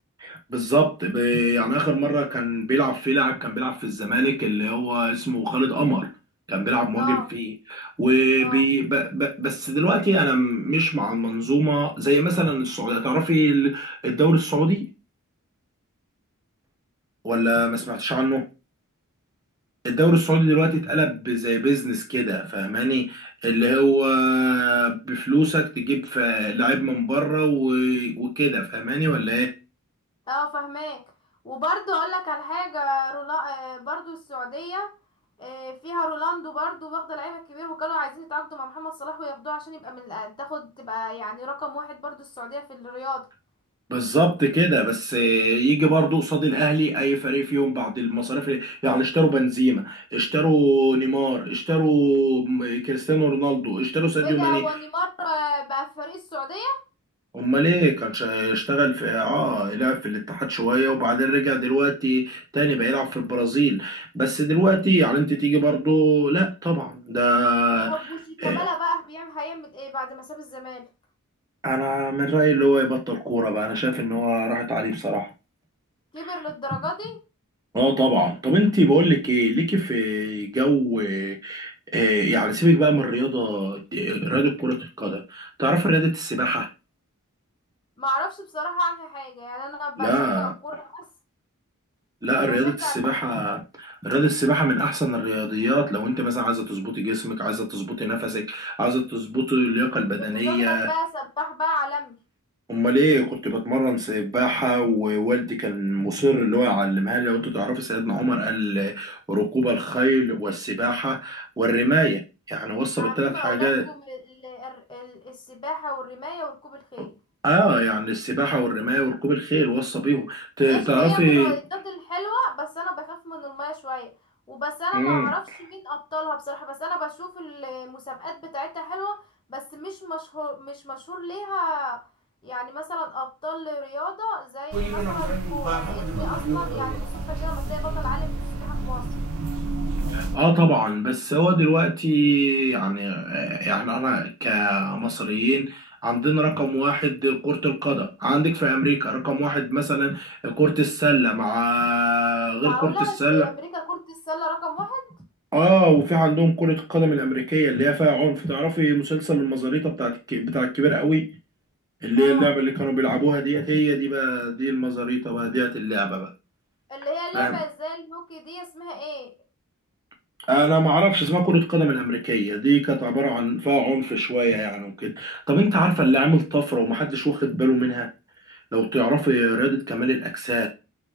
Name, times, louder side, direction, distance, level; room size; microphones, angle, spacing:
voice 1, 0.2-6.1 6.5-14.9 17.2-18.5 19.8-29.5 43.9-54.6 57.3-67.9 68.4-68.7 71.6-75.3 76.2-76.3 77.7-86.7 90.0-90.5 92.2-100.9 102.7-112.2 112.5-113.9 117.0-117.1 117.4-121.5 124.9-125.3 140.1-153.5 155.5-161.2 162.0-166.3 167.3-167.6 170.5-178.1 178.5-180.7, right 1 dB, 15° right, 0.7 m, -22 dB
voice 2, 6.9-7.3 8.4-8.6 30.3-31.0 31.4-34.9 35.4-43.2 54.2-56.8 67.9-70.8 76.1-77.2 88.0-91.1 92.5-93.0 100.2-102.1 113.0-117.2 120.7-124.1 124.5-129.2 129.5-132.0 132.4-139.0 152.6-155.0 162.2-162.5 166.9-169.3, left 1 dB, 20° left, 0.6 m, -30 dB
sound 1, 134.7-140.4, right 3 dB, 70° right, 0.5 m, -28 dB
3.2 x 3.1 x 3.0 m
head